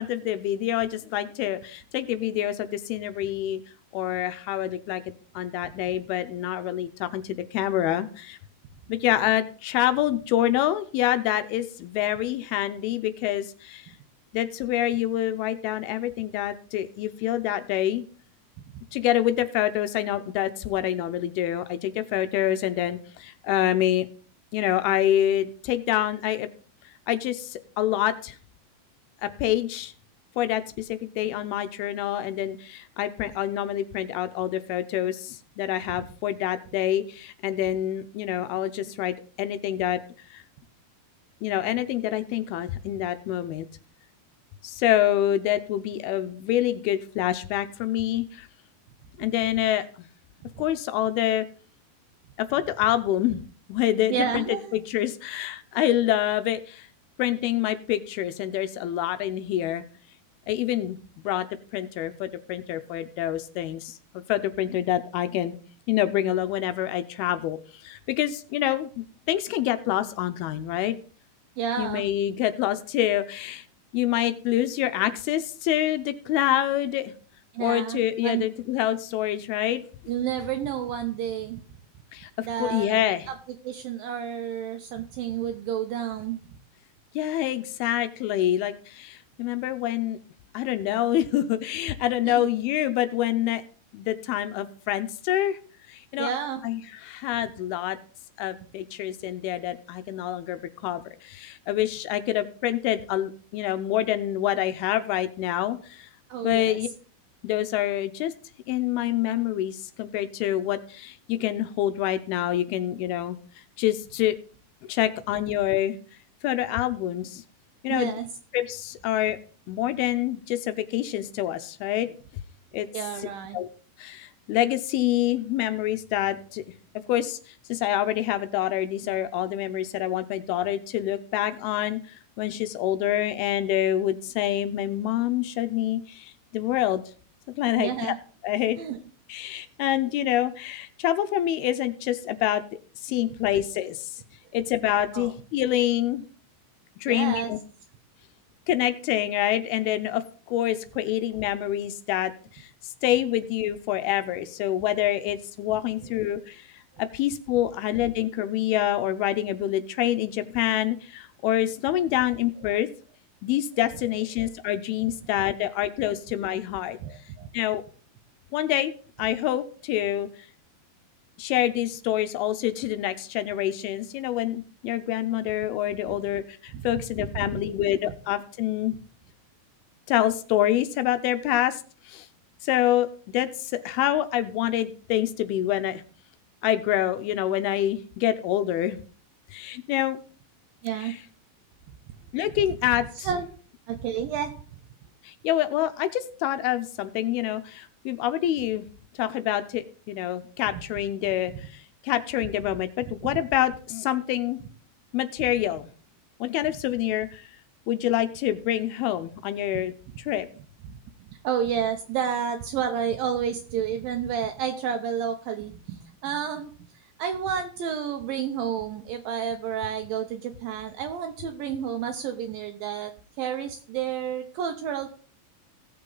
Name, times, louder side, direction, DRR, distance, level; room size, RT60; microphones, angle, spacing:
voice 1, 0.0-3.6 3.9-5.0 5.4-8.4 8.9-13.9 14.3-18.0 18.9-24.1 24.5-26.5 27.1-28.4 29.2-29.9 30.4-40.0 40.3-40.4 41.4-43.7 44.6-48.5 49.2-50.1 50.6-51.5 52.4-53.4 53.7-56.9 57.2-59.8 60.5-61.0 61.2-61.5 61.7-64.0 64.3-65.5 65.9-71.0 71.8-73.6 73.9-77.1 77.6-79.8 82.1-83.3 87.2-90.2 90.5-93.6 93.9-95.6 95.9-96.3 96.6-98.0 98.4-106.1 106.4-106.9 107.4-108.3 108.7-113.4 113.8-114.4 114.8-116.0 116.4-117.4 117.8-118.2 118.5-119.4 119.7-122.1 122.7-122.9 123.2-123.3 123.5-123.7 124.0-126.6 127.1-137.0 137.6-138.1 138.4-138.8 139.3-142.6 143.0-144.2 144.5-146.3 147.0-147.6 148.7-150.2 150.5-156.7 157.0-162.9 163.4-167.0 167.5-167.8 168.5-168.9 169.2-170.3 171.4-179.0 180.1-182.3 182.6-183.1 183.3-186.0 186.6-189.0 189.5-190.2 191.0-191.2 192.3-193.3 195.2-198.9 199.2-204.6 205.1-205.9 206.4-207.5 207.9-210.0 210.3-210.5, left 13 dB, 80° left, 10 dB, 2.4 m, -26 dB
voice 2, 54.1-54.8 71.6-72.0 77.5-78.4 80.1-81.6 82.4-83.0 83.3-83.4 83.6-86.4 92.3-92.5 96.2-96.6 106.3-106.8 117.9-118.3 122.9-123.6 137.8-138.2 138.8-139.0 145.1-145.3 147.1-147.5 167.0-167.5 176.7-176.9 177.4-177.6 190.8-191.1 193.2-193.5 193.9-194.5 203.2-203.4 210.9-211.0 211.4-216.7 217.0-223.1 223.4-225.1, right 8 dB, 75° right, 6 dB, 2.2 m, -30 dB
17.0 x 6.7 x 3.9 m, 0.40 s
omnidirectional pair, 4.7 m